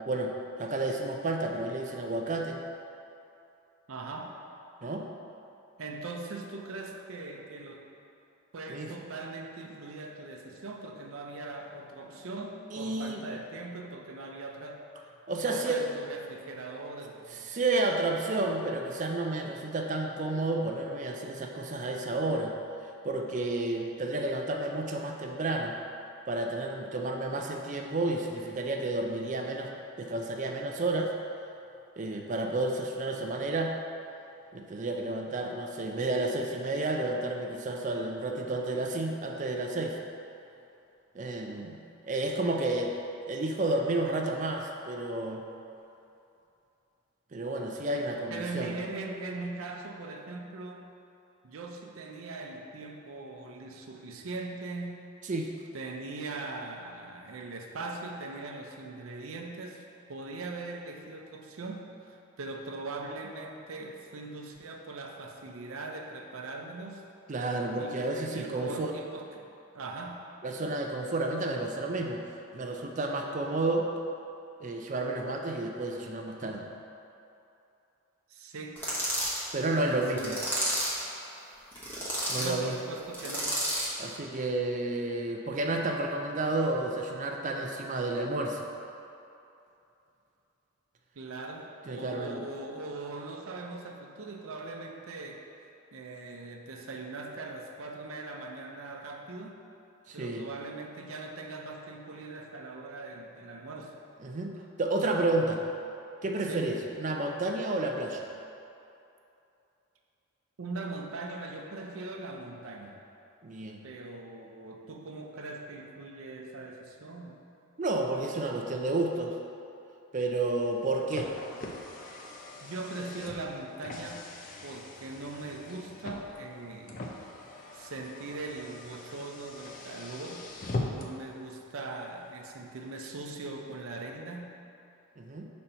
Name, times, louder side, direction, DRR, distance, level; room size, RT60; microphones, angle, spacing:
voice 1, 0.6-2.6 4.8-5.1 8.7-8.9 12.7-13.2 15.3-15.8 17.3-22.5 23.0-25.7 26.3-29.7 30.0-31.1 32.0-33.7 34.5-40.0 41.1-41.8 42.1-42.9 43.3-45.4 47.3-48.7 55.2-55.5 67.3-68.9 70.4-72.2 72.5-73.9 74.6-76.7 79.5-80.4 82.3-82.7 84.0-88.6 91.9-92.4 100.1-100.4 104.2-105.6 106.2-108.3 113.4-113.8 117.8-119.3 120.1-121.3 135.2-135.5, right 2 dB, 35° right, 2 dB, 0.4 m, -31 dB
voice 2, 3.9-4.3 5.8-7.8 8.5-14.9 15.4-17.5 48.3-50.9 51.4-55.0 55.7-59.8 60.1-67.0 67.8-69.5 69.7-70.2 78.3-78.8 79.9-80.5 82.3-83.6 91.2-95.5 95.9-99.6 100.1-104.0 106.5-106.8 110.6-113.0 113.8-117.4 122.6-124.2 124.6-127.0 127.7-130.5 130.9-134.5, right 3 dB, 80° right, 2 dB, 0.6 m, -40 dB
sound 1, 78.8-79.4 80.2-81.0 81.7-82.5 83.1-84.0, equal, 10° left, 1.1 m, -31 dB
Car, 120.6-131.3, left 2 dB, 40° left, 0.5 m, -41 dB
4.3 x 4.2 x 5.5 m, 2.8 s
head